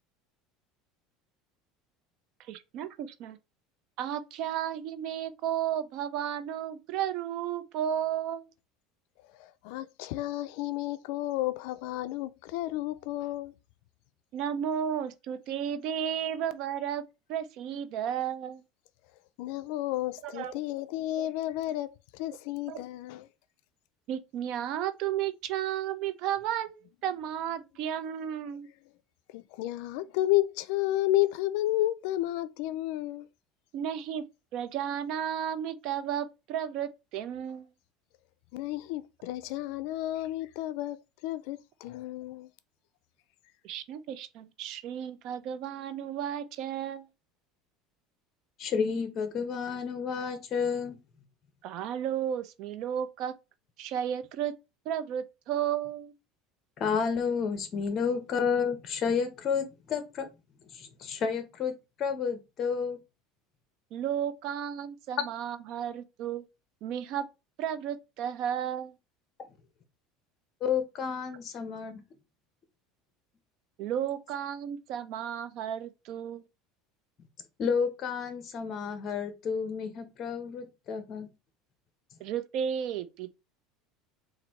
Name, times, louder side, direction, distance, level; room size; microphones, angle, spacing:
voice 1, 2.5-3.4 4.0-8.5 14.3-17.0 17.3-18.6 20.2-20.5 22.7-22.8 24.1-28.7 33.7-34.2 34.5-37.7 43.6-47.0 51.6-53.3 53.8-54.5 54.9-56.1 63.9-66.5 66.8-67.3 67.6-68.9 73.8-76.5 82.2-83.3, right 9 dB, 55° right, 0.5 m, -33 dB
voice 2, 9.2-13.5 19.4-23.3 29.3-33.3 38.5-42.5, left 15 dB, 70° left, 0.3 m, -32 dB
voice 3, 48.6-51.0 56.8-60.3 60.7-61.7 62.0-63.0 70.6-72.0 77.6-81.3, left 6 dB, 35° left, 1.0 m, -31 dB
4.0 x 2.6 x 4.4 m
cardioid pair, 150°, 0 cm